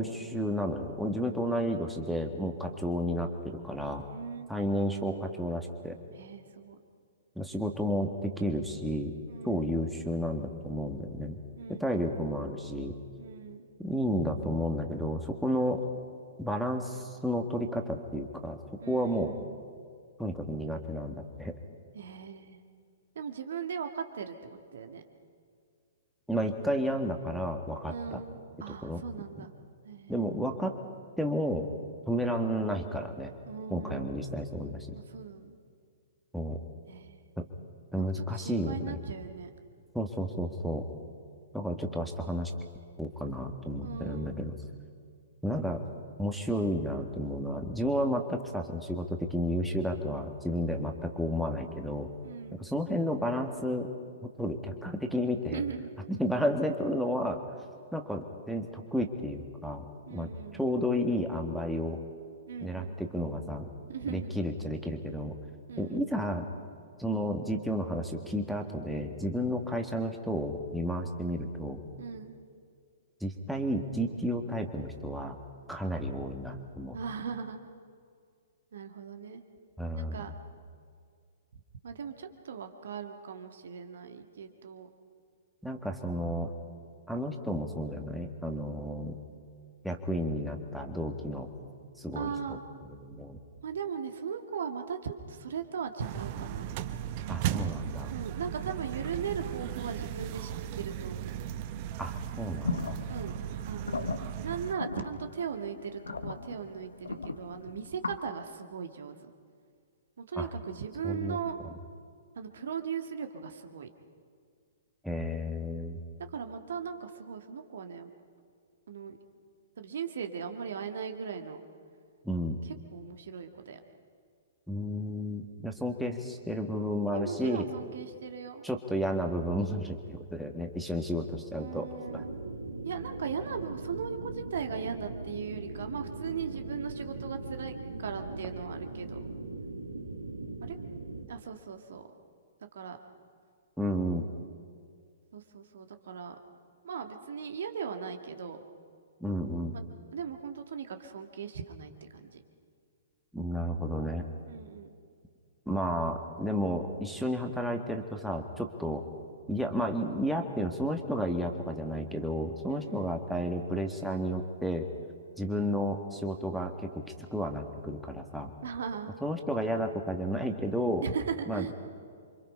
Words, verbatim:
優秀なのよ。自分と同い年でもう課長になってるから、最年少課長らしくて。えー、すごい。仕事もできるし、超優秀なんだと思うんだよね。で、体力もあるし、いいんだと思うんだけど、そこのバランスの取り方っていうか、そこはもう、とにかく苦手なんだって。えー、でも自分で分かってるってことだよね。まあ一回病んだから分かったってところ。うん、そうなんだ。えー、でも分かっても止めらんないからね。うん、今回も実際そうだし。そう。えー、難しいよね。そうそうそうそう。だからちょっと明日話聞こうかなと思ってるんだけど、うん、なんか面白いなと思うのは、自分は全くさ、その仕事的に優秀だとは自分では全く思わないけど、うん、なんかその辺のバランスを取る、客観的に見て、勝手にバランスで取るのは、なんか全然得意っていうか、まあ、ちょうどいい塩梅を狙っていくのがさ、できるっちゃできるけど、でもいざ、その ジーティーオー の話を聞いた後で、自分の会社の人を見回してみると、うん、実際 ジーティーオー タイプの人はかなり多いなと思う。なるほどね。うん、なんか、まあでもちょっとわかるかもしれないけど。なんかその、あの人もそうじゃない？あの、役員になった同期のすごい人。あまあでもね、その子はまたちょっとそれとは違うかも。あ、そうなんだ。うん、なんか多分緩める方法は自分で知ってると思う。あ、そうなんだ。うん。なんならちゃんと手を抜いてるとこは手を抜いてるけど、あの見せ方がすごい上手。もうとにかく自分のあのプロデュース力がすごい。へー。だからまたなんかすごいその子はね、あの多分人生であんまり会えないぐらいの、うん、結構面白い子だよ。うーん。尊敬してる部分もあるし、尊敬してるよ。ちょっと嫌な部分もあるってことだよね。一緒に仕事しちゃうと。いや、なんか嫌な部分、その子自体が嫌だっていうよりか、まあ普通に自分の仕事が辛いからっていうのはあるけど。あれあ、そうそうそう。だから、うんうん。そうそうそう。だから、まあ別に嫌ではないけど、うんうん。まあ、でも本当とにかく尊敬しかないって感じ。なるほどね。うん、まあ、でも一緒に働いてるとさ、ちょっと、いや、まあ嫌っていうのはその人が嫌とかじゃないけど、その人が与えるプレッシャーによって自分の仕事が結構きつくはなってくるからさ、その人が嫌だとかじゃないけど、まあ、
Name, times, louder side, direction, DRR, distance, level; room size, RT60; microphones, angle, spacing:
voice 1, 0.0-4.0 4.5-6.0 7.4-9.2 9.4-11.4 11.7-12.9 13.8-15.8 16.4-19.4 20.2-21.6 26.3-28.2 28.8-29.0 29.4-29.5 30.1-30.8 31.2-31.7 32.1-33.3 33.7-34.9 36.3-36.6 37.4-37.5 37.9-39.0 39.9-40.8 41.5-42.5 43.0-44.5 45.4-45.8 46.2-52.1 52.5-53.9 54.4-55.6 56.1-57.4 57.9-62.0 62.6-63.7 64.1-65.4 65.8-66.5 67.0-71.8 73.2-75.4 75.7-77.0 79.8-80.3 85.6-86.5 87.1-89.2 89.8-91.5 92.0-92.3 92.9-93.4 97.3-98.1 102.0-103.0 110.4-110.5 111.0-111.4 115.0-116.0 122.2-122.6 124.7-127.7 128.6-132.2 143.8-144.3 149.2-149.8 153.3-154.3 155.7-159.0 159.5-164.9 165.4-167.0 167.3-168.5 169.2-171.0 171.5-171.7, equal, ahead, 2 dB, 1.9 m, -32 dB
voice 2, 4.0-4.5 6.1-6.8 9.3-9.7 11.6-12.2 13.2-13.7 18.8-19.6 21.9-22.6 23.2-24.4 24.7-25.0 27.9-29.5 29.8-30.2 33.5-34.2 34.9-35.6 36.9-37.3 38.0-39.5 43.8-44.4 52.2-52.6 55.5-55.9 60.1-60.6 62.5-62.9 63.9-64.3 65.7-66.1 72.0-72.3 76.9-77.6 78.7-79.4 79.9-80.3 81.8-84.9 92.1-92.6 93.6-96.7 98.1-101.4 103.1-103.4 103.7-104.1 104.4-109.2 110.2-111.6 112.4-113.9 116.3-118.1 118.9-119.2 119.8-121.6 122.6-123.8 127.1-128.6 131.5-132.3 132.8-139.3 140.6-140.8 141.3-142.1 142.7-143.0 145.3-146.4 146.8-148.6 149.7-149.8 150.1-152.4 154.5-154.9 162.7-163.1 168.6-169.1 171.0-171.7, right 6 dB, 55° right, 6 dB, 1.9 m, -38 dB
sound 1, 96.0-104.7, right 10 dB, 35° right, 0.9 m, -36 dB
sound 2, 102.6-108.2, left 4 dB, 70° left, 1.3 m, -37 dB
sound 3, 132.1-141.2, right 3 dB, 85° right, 1.9 m, -39 dB
28.5 x 25.5 x 5.5 m, 2.2 s
figure-of-eight pair, 115°, 0 cm